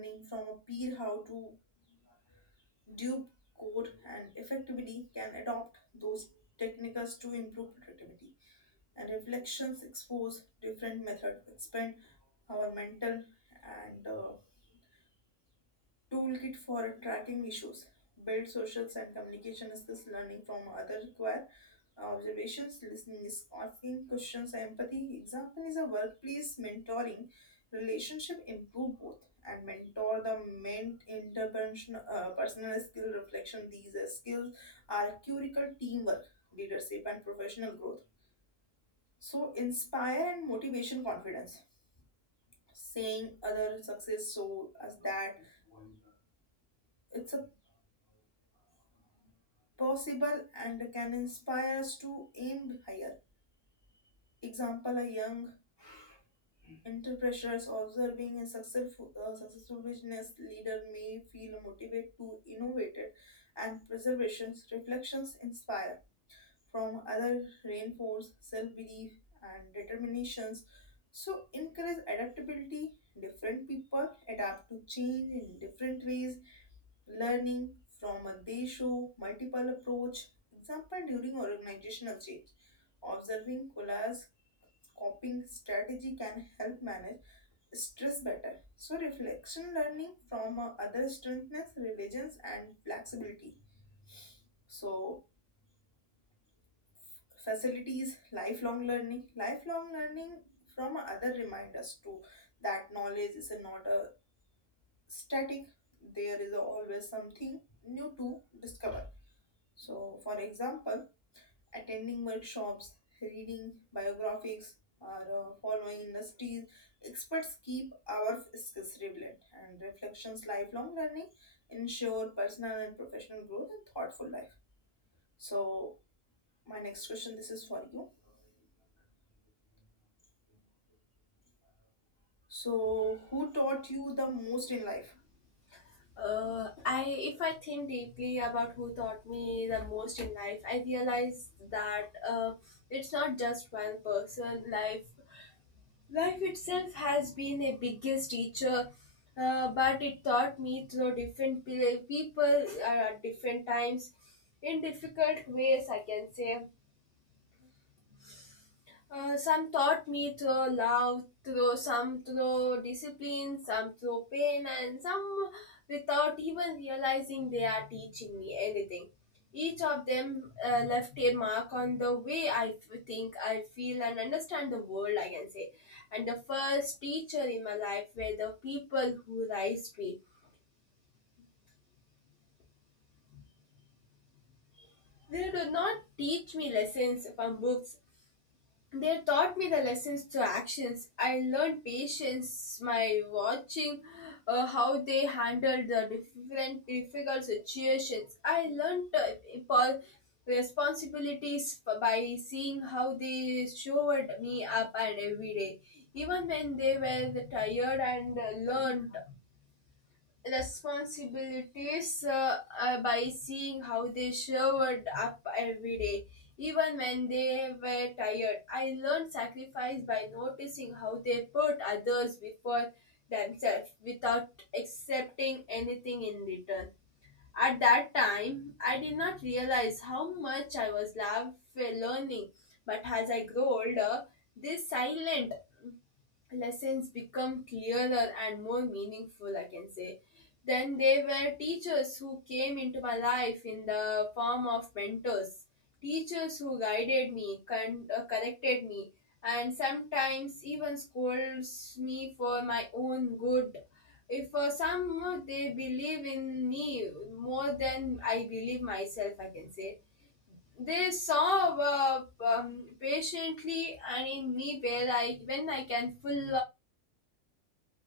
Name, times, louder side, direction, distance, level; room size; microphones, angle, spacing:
voice 1, 0.0-1.5 2.9-3.3 3.6-5.7 5.9-6.3 6.6-8.6 9.0-11.4 11.7-12.1 12.5-13.3 13.6-14.4 16.1-17.9 18.2-29.1 29.4-38.0 39.2-41.6 42.7-45.9 47.1-47.5 49.8-53.2 54.4-56.2 56.6-66.0 66.3-69.2 69.4-70.8 71.1-76.6 77.1-77.7 78.0-82.4 83.0-84.2 85.0-87.4 87.7-93.5 94.1-94.4 94.7-95.2 97.4-100.4 100.8-104.1 105.1-105.7 106.0-109.1 109.8-111.1 111.3-111.5 111.7-112.9 113.2-114.7 115.0-124.5 125.4-126.0 126.7-128.1 132.5-135.1, left 1 dB, 20° left, 0.9 m, -38 dB
voice 2, 136.2-142.5 142.9-145.0 145.3-145.5 146.1-148.9 149.4-154.1 154.6-156.7 158.2-158.5 158.9-169.1 169.5-180.1 183.3-183.4 185.3-187.8 188.9-200.1 200.5-209.2 210.4-216.2 216.6-222.9 223.3-224.4 224.7-226.9 227.5-232.5 232.9-234.2 234.6-235.9 236.5-240.2 240.6-245.5 246.0-249.1 249.4-253.7 254.3-259.9 260.8-266.6, left 3 dB, 50° left, 0.8 m, -32 dB
2.9 x 2.6 x 2.3 m
omnidirectional pair, 1.5 m